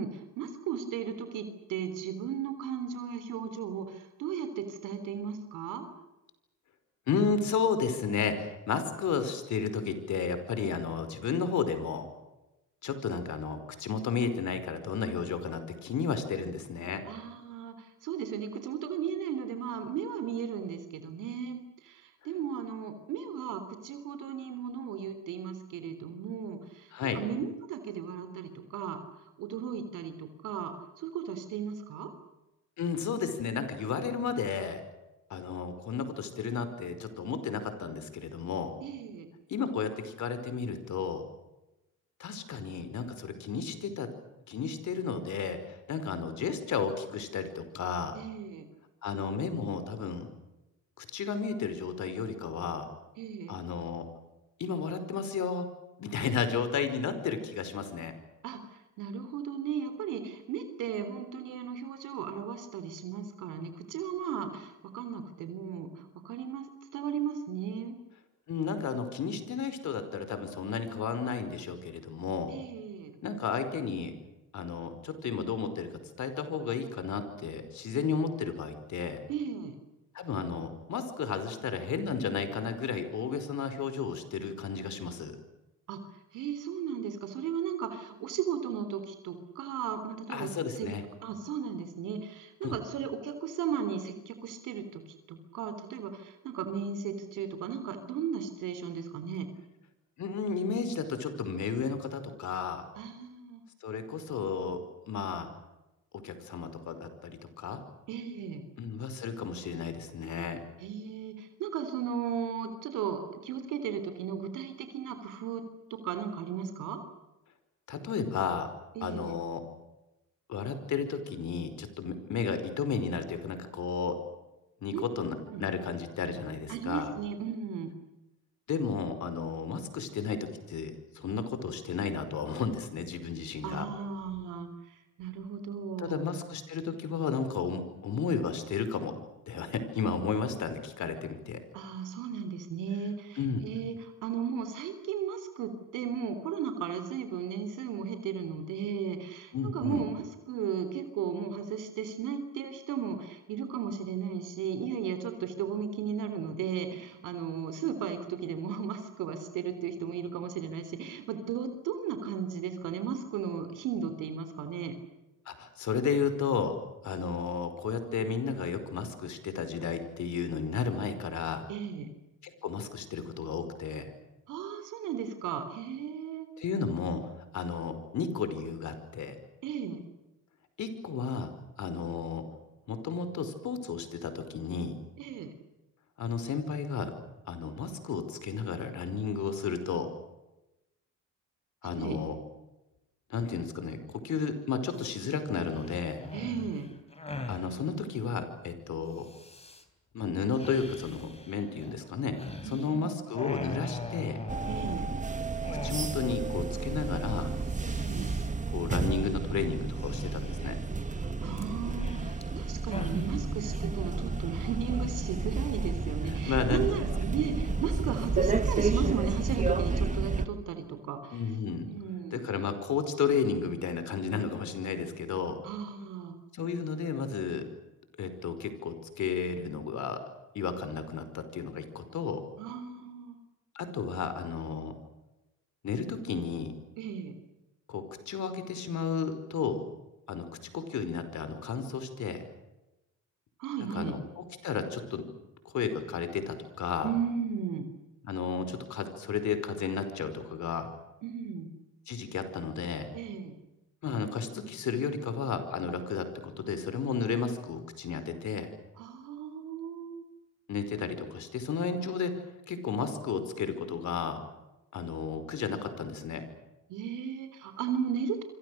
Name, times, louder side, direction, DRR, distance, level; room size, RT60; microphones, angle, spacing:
voice 1, 0.0-5.9 17.1-29.0 29.4-32.1 38.8-39.3 48.1-48.7 53.2-53.5 58.4-58.6 59.0-66.7 66.9-68.0 72.5-73.1 79.3-79.8 85.9-86.0 86.3-90.5 90.8-90.9 91.2-95.0 95.3-99.5 103.0-103.6 108.1-108.7 110.8-115.6 115.9-117.0 119.0-119.3 124.9-125.0 125.5-125.7 126.7-127.9 133.6-134.7 135.2-136.2 141.7-144.0 144.2-164.9 171.7-172.1 174.5-176.5 179.6-180.0 185.2-185.5 192.0-192.2 196.3-196.9 202.6-203.1 204.7-205.1 207.9-208.3 211.4-221.4 221.8-222.4 225.6-226.4 232.6-233.4 237.0-237.3 243.6-244.2 247.0-247.9 251.2-251.7 253.1-253.5 259.0-260.2 266.9-268.4, right 8 dB, 90° right, 9 dB, 3.5 m, -35 dB
voice 2, 7.1-12.1 12.8-17.0 26.9-27.2 32.8-34.8 35.3-38.7 39.5-41.2 42.2-44.1 44.5-48.1 49.0-50.3 51.0-52.9 53.5-54.1 54.6-55.7 56.0-58.1 68.5-72.5 73.2-74.1 74.5-75.9 76.2-79.2 80.1-85.3 90.3-91.0 92.6-92.8 100.2-102.9 103.8-104.8 105.1-105.5 106.1-107.8 108.8-110.6 117.9-118.7 119.0-119.6 120.5-124.2 124.8-125.3 125.6-127.1 128.7-133.8 136.0-139.1 139.5-141.6 143.4-143.6 149.5-150.1 165.5-166.8 167.0-171.7 172.4-174.1 176.6-177.2 177.5-179.3 180.8-181.5 181.8-182.4 182.9-184.9 186.2-187.1 187.5-190.1 191.8-192.4 193.3-196.2 197.5-199.3 200.1-204.4 205.7-207.5 208.7-210.8 216.5-217.1 221.3-221.9 222.3-225.6 226.5-227.7 228.2-230.2 230.5-232.4 233.7-234.9 235.8-236.7 237.9-239.8 240.3-240.5 240.7-242.4 243.8-245.3 245.7-247.1 248.2-250.9 252.1-253.1 254.0-258.7 260.7-262.4 262.7-264.4 264.9-266.4, left 6 dB, 70° left, 11 dB, 5.1 m, -33 dB
grumbling from sleeping, 194.9-195.2 195.5-197.7 199.2-199.8 200.5-203.0 203.3-205.2 205.6-206.4 206.7-206.8 207.0-207.3 207.6-208.5 210.0-210.9 211.6-213.3, left 2 dB, 20° left, 4.0 m, -42 dB
sound 1, 204.5-220.5, right 3 dB, 25° right, 1.9 m, -31 dB
26.5 x 26.5 x 6.6 m, 0.96 s
cardioid pair, 90°, 30 cm